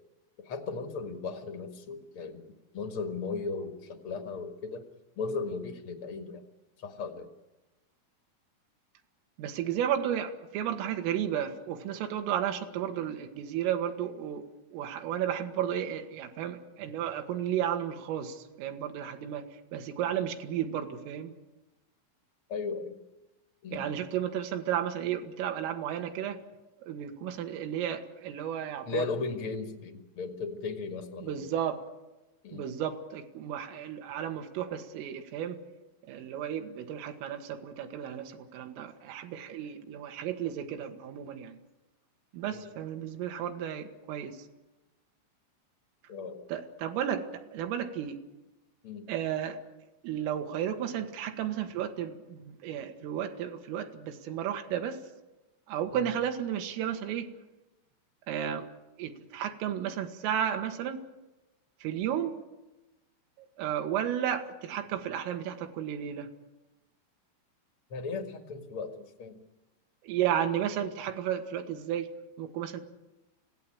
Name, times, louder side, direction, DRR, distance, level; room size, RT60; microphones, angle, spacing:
voice 1, 0.4-2.5 2.7-4.8 5.1-6.4 6.8-7.3 22.5-23.0 23.6-23.8 28.8-31.5 32.4-32.7 42.5-42.7 46.1-46.4 48.8-49.1 55.9-56.1 67.9-69.4, left 4 dB, 85° left, 6 dB, 1.2 m, -36 dB
voice 2, 9.4-14.5 14.7-21.3 23.7-26.4 26.8-29.1 31.2-31.8 32.5-35.6 36.0-41.6 42.3-44.4 46.5-48.2 49.1-49.6 50.0-55.0 55.7-57.3 58.3-58.7 59.0-61.0 61.8-62.4 63.4-66.3 70.0-72.1 72.4-72.8, right 10 dB, 85° right, 6 dB, 4.1 m, -33 dB
26.5 x 17.0 x 8.8 m, 1.0 s
omnidirectional pair, 5.7 m